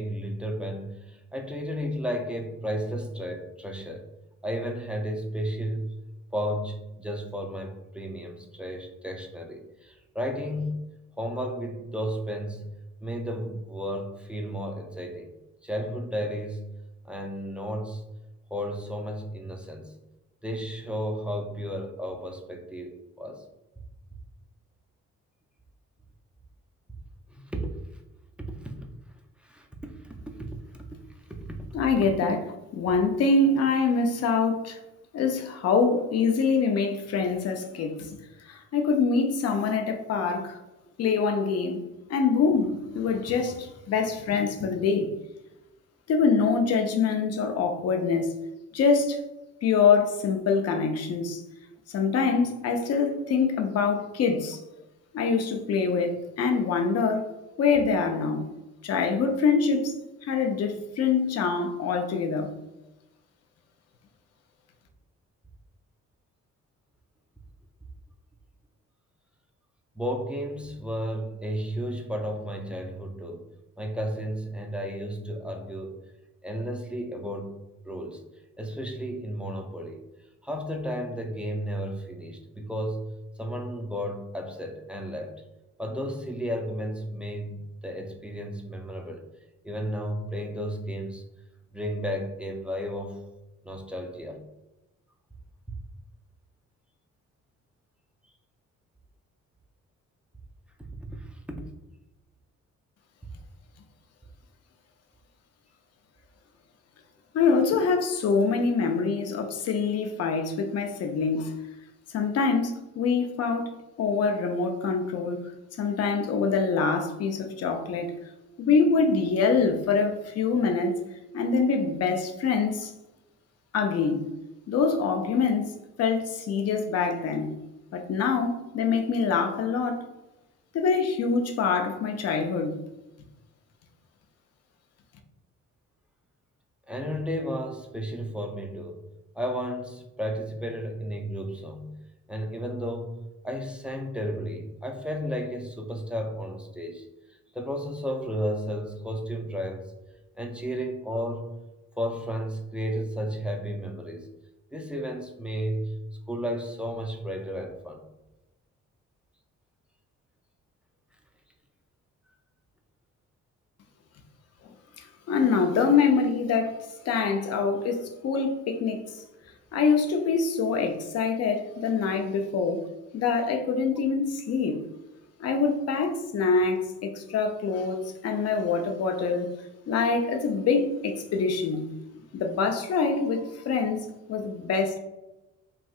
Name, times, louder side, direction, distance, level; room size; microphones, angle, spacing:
voice 1, 0.0-4.0 4.4-5.9 6.3-10.8 11.2-12.7 13.0-15.3 15.6-16.7 17.0-18.0 18.5-19.9 20.4-23.4 27.3-27.7 28.4-28.9 29.4-31.7 70.0-73.5 73.8-76.0 76.4-77.6 77.8-78.2 78.6-80.0 80.4-83.1 83.4-85.4 85.8-89.2 89.6-91.3 91.7-93.2 93.6-94.4 101.0-101.7 136.9-139.0 139.3-142.0 142.3-147.1 147.5-149.9 150.4-151.5 152.0-154.3 154.7-156.0 156.3-158.0, equal, 5° right, 0.4 m, -33 dB
voice 2, 31.7-32.4 32.7-34.8 35.1-38.1 38.5-40.6 41.0-41.8 42.1-45.1 46.1-48.3 48.7-49.2 49.6-51.4 51.9-54.6 55.1-57.3 57.6-58.4 58.8-59.9 60.2-62.5 107.3-111.5 112.1-113.7 114.0-115.4 115.8-118.1 118.6-121.0 121.3-122.9 123.7-124.2 124.7-127.5 127.9-130.0 130.7-132.8 165.0-166.8 167.1-169.2 169.7-172.8 173.1-174.8 175.4-179.5 179.9-181.8 182.3-185.0, left 5 dB, 55° left, 0.5 m, -25 dB
3.2 x 2.7 x 2.3 m
cardioid pair, 90°, 30 cm